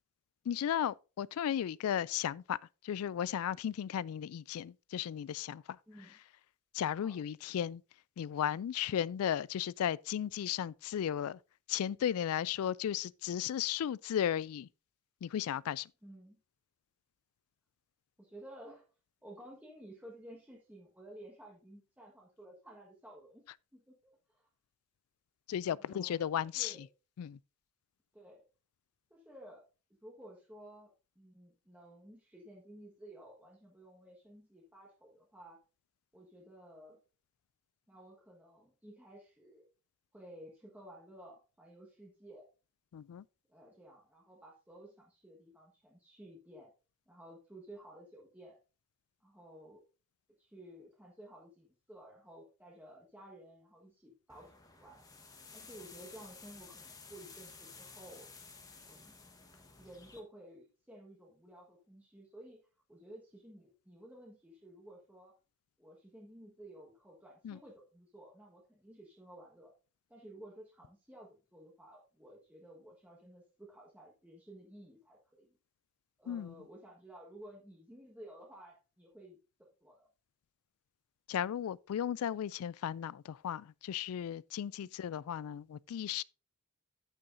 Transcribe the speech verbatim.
你知道，我突然有一个想法，就是我想要听听看您的意见，就是你的想法。嗯，假如有一天你完全的就是在经济上自由了，钱对你来说就是只是数字而已，你会想要干什么？嗯，我觉得我光听你说这件事情，我的脸上已经绽放出了灿烂的笑容。嘴角不自觉的嗯，弯起。对嗯对，就是如果说嗯能实现经济自由，完全不用为生计发愁的话，我觉得那我可能一开始会吃喝玩乐，环游世界，嗯哼。呃，这样，然后把所有想去的地方全去一遍，然后住最好的酒店，然后去看最好的景色，然后带着家人，然后一起到处玩。但是我觉得这样的生活可能过一阵子之后，嗯，人就会陷入一种无聊和空虚。所以我觉得其实你你问的问题是，如果说我实现经济自由以后，短期嗯。会怎么做？那我肯定是吃喝玩乐。但是如果说长期要怎么做的话，我觉得我是要真的思考一下人生的意义才可以。呃，嗯。我想知道，如果你经济自由的话，你会怎么做呢？假如我不用再为钱烦恼的话，就是经济自由的话呢，我第一时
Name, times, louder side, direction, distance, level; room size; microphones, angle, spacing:
voice 1, 0.5-2.6 2.8-5.8 6.7-7.8 8.2-11.4 11.7-14.7 15.2-15.9 25.5-26.8 27.2-27.4 42.9-43.2 67.4-67.6 76.3-76.5 81.3-86.2, left 9 dB, 75° left, 0.3 m, -35 dB
voice 2, 5.9-6.2 7.0-7.2 16.0-16.4 18.2-18.8 19.2-23.5 23.7-24.5 25.6-26.8 28.1-28.4 29.1-29.6 30.0-35.6 36.1-37.0 37.9-39.6 40.1-42.5 43.5-46.7 47.1-48.6 49.2-49.8 50.4-55.0 55.5-58.3 58.9-59.2 59.8-62.6 62.9-65.3 65.8-69.7 70.1-75.6 76.2-79.4 79.8-80.1 84.8-84.9, right 1 dB, 5° right, 1.4 m, -54 dB
Leaves Rustling Edited, 54.3-60.2, left 4 dB, 15° left, 1.2 m, -54 dB
9.7 x 9.2 x 2.6 m
head